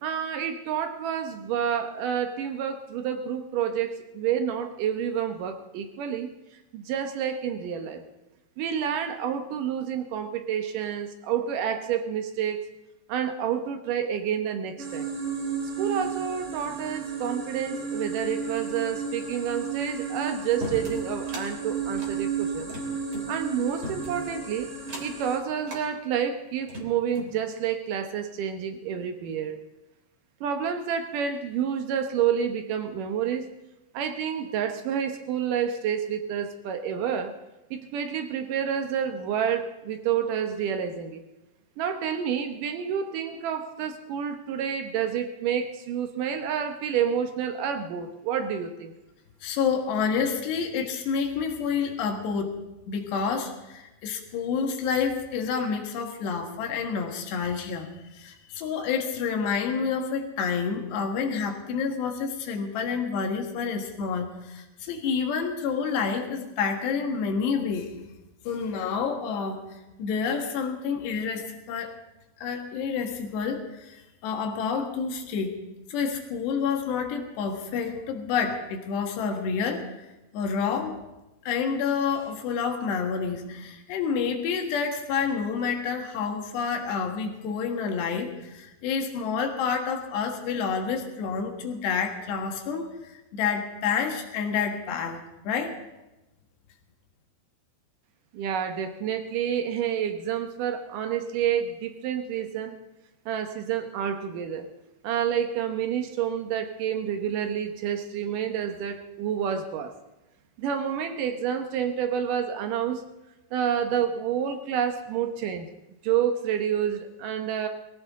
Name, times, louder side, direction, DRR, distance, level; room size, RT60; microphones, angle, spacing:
voice 1, 0.0-6.3 6.7-8.0 8.6-12.6 13.1-15.1 15.8-22.7 23.3-24.7 25.0-29.6 30.4-33.5 33.9-37.3 37.7-41.2 41.8-48.9 98.3-102.7 103.3-104.7 105.0-109.9 110.6-113.0 113.5-115.7 116.0-117.7, right 8 dB, 70° right, 7 dB, 2.1 m, -29 dB
sound 1, 14.8-25.4, right 5 dB, 90° right, 6.7 m, -33 dB
sound 2, 20.6-21.5 21.9-23.3 23.8-24.3 24.8-25.2 25.6-25.9 26.4-27.4, equal, 30° right, 2.7 m, -38 dB
voice 2, 49.4-52.6 52.9-68.0 68.5-69.6 70.0-71.9 72.4-75.6 75.9-79.9 80.3-81.0 81.5-95.8, left 6 dB, 80° left, 4 dB, 3.8 m, -29 dB
22.5 x 16.0 x 3.7 m, 0.99 s
omnidirectional pair, 4.8 m